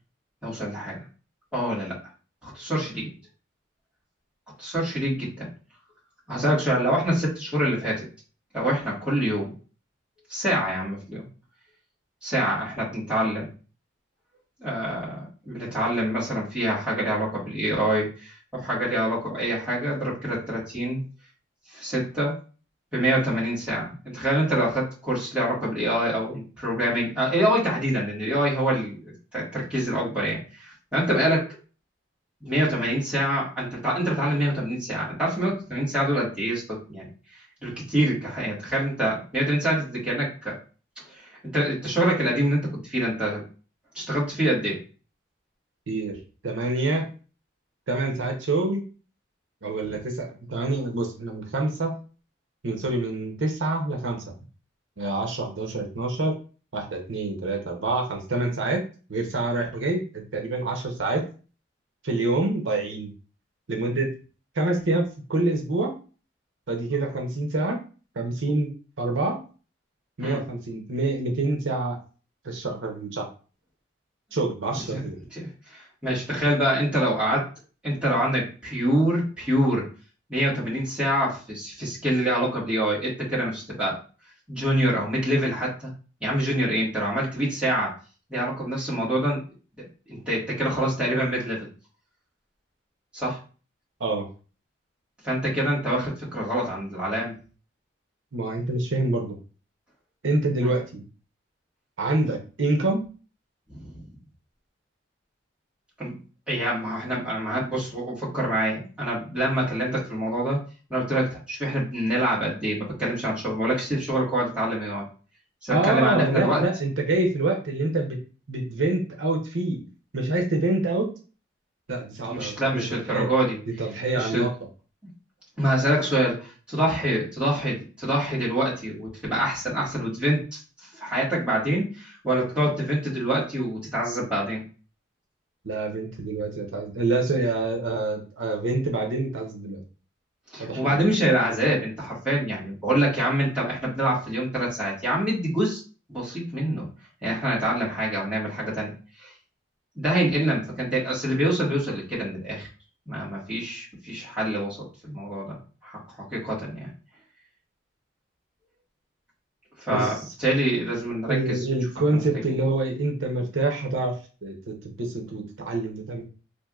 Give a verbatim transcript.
نوصل لحاجة. اه ولا لأ؟ باختصار شديد، باختصار شديد جدا. هسألك سؤال، لو احنا الست شهور اللي فاتت، لو احنا كل يوم ساعة يا عم في اليوم، ساعة احنا بنتعلم آه بنتعلم مثلا فيها حاجة ليها علاقة بال إيه آي أو حاجة ليها علاقة بأي حاجة، اضرب كده تلاتين في ستة بمية وتمانين ساعة. تخيل أنت لو أخدت كورس ليه علاقة بال إيه آي أو ال Programming آه إيه آي تحديدا، لأن ال إيه آي هو التركيز الأكبر يعني. لو أنت بقالك مية وتمانين ساعة، أنت بتع... أنت بتتعلم مية وتمانين ساعة، أنت عارف مية وتمانين ساعة دول قد إيه أصلا؟ يعني دول كتير كحقيقة. تخيل أنت مية وتمانين ساعة دي كأنك أنت أنت شغلك القديم اللي أنت كنت فيه ده، أنت اشتغلت فيه قد إيه؟ كتير. تمانية تمن ساعات شغل أو ولا تسعة؟ تمانية. بص احنا من خمسة من سوري من تسعة لخمسة، عشرة حداشر اتناشر واحدة اتنين تلاتة أربعة خمسة، تمن ساعات غير ساعة رايح وجاي، تقريبا عشر ساعات في اليوم ضايعين لمدة خمس أيام في كل أسبوع. فدي كده خمسين ساعة، خمسين في أربعة مية وخمسين، ميتين ساعة في الشهر، في الشهر شغل ب عشرة ساعات. ماشي، تخيل بقى أنت لو قعدت، أنت لو عندك بيور بيور مية وتمانين ساعة في في سكيل ليها علاقة بال إيه آي، أنت كده مش تبقى جونيور أو ميد ليفل حتى. يا عم جونيور إيه؟ أنت لو عملت مية ساعة ليها علاقة بنفس الموضوع ده، أنت أنت كده خلاص تقريبا ميد ليفل، صح؟ اه فأنت كده أنت واخد فكرة غلط عن العلام. ما هو انت مش فاهم برضه. انت دلوقتي عندك انكم. يا ما احنا انا معاك، بص فكر معايا. انا لما كلمتك في الموضوع ده انا قلت لك شوف احنا بنلعب قد ايه، ما بتكلمش عن شغل، ما بقولكش سيب شغلك واقعد تتعلم ايه آي، بس انا بتكلم عن اه احنا لا الوقت. لا انت جاي في الوقت اللي انت بت بتفنت اوت فيه، مش عايز تفنت اوت. لا دي صعبة مش أوي، لا دي مش تضحية، للدرجه دي دي تضحية مش لل... عملاقة. ما هسألك سؤال، تضحي تضحي تضحي دلوقتي وتبقى احسن احسن وتفنت في حياتك بعدين، ولا تقعد تفنت دلوقتي وتتعذب بعدين؟ لا بنت دلوقتي هتعذب، لا سوري آه، آه، بنت بعدين تعذب دلوقتي. أضحي وبعدين مش هيبقى عذاب، انت حرفيا يعني بقول لك يا عم، انت احنا بنلعب في اليوم ثلاث ساعات، يا عم ادي جزء بسيط منه، يعني احنا نتعلم حاجه او نعمل حاجه تانية، ده هينقلنا من مكان تاني. اصل اللي بيوصل بيوصل لكده من الاخر، ما ما فيش ما فيش حل وسط في الموضوع ده حق حقيقه يعني. بس فبالتالي لازم نركز ونشوف احنا الكونسبت محتاجين اللي ايه. هو انت مرتاح هتعرف تتبسط وتتعلم وتعمل.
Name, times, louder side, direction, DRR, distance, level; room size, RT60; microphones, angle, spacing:
voice 1, 0.4-1.0 1.5-2.0 2.4-3.1 4.6-5.5 6.3-8.0 8.5-9.5 10.3-11.2 12.2-13.5 14.6-21.0 21.7-22.4 22.9-31.5 32.4-37.1 37.6-40.6 41.1-41.2 41.5-43.4 43.9-44.8 70.2-70.4 74.9-75.0 75.3-77.5 77.8-79.9 80.3-84.0 84.5-85.9 86.2-87.9 88.3-89.4 89.8-91.7 93.1-93.4 95.2-97.4 100.6-100.7 103.7-104.0 106.0-106.2 106.5-110.6 110.9-115.0 115.6-116.6 122.2-123.6 124.1-124.4 125.6-130.6 130.9-134.6 140.5-145.8 146.1-146.9 147.2-148.9 149.2-149.3 150.0-152.7 153.1-154.8 155.0-156.0 156.3-156.9 159.8-161.6 162.1-162.6, right 1 dB, 5° right, -8 dB, 1.5 m, -26 dB
voice 2, 45.9-47.1 47.9-48.8 49.6-51.9 52.6-54.2 55.0-56.3 56.7-58.8 59.1-61.2 62.0-63.1 63.7-64.1 64.6-66.0 66.7-67.8 68.2-68.7 69.0-69.4 70.2-72.0 72.4-73.3 74.3-75.2 94.0-94.2 98.3-99.3 100.2-101.0 102.0-103.0 115.7-118.2 118.5-119.8 120.1-121.1 121.9-122.8 123.1-123.3 123.8-124.5 135.6-139.8 140.6-141.0 159.9-160.1 161.3-164.1 164.4-166.3, right 2 dB, 80° right, 2 dB, 0.8 m, -26 dB
4.4 x 2.6 x 2.4 m, 0.36 s
head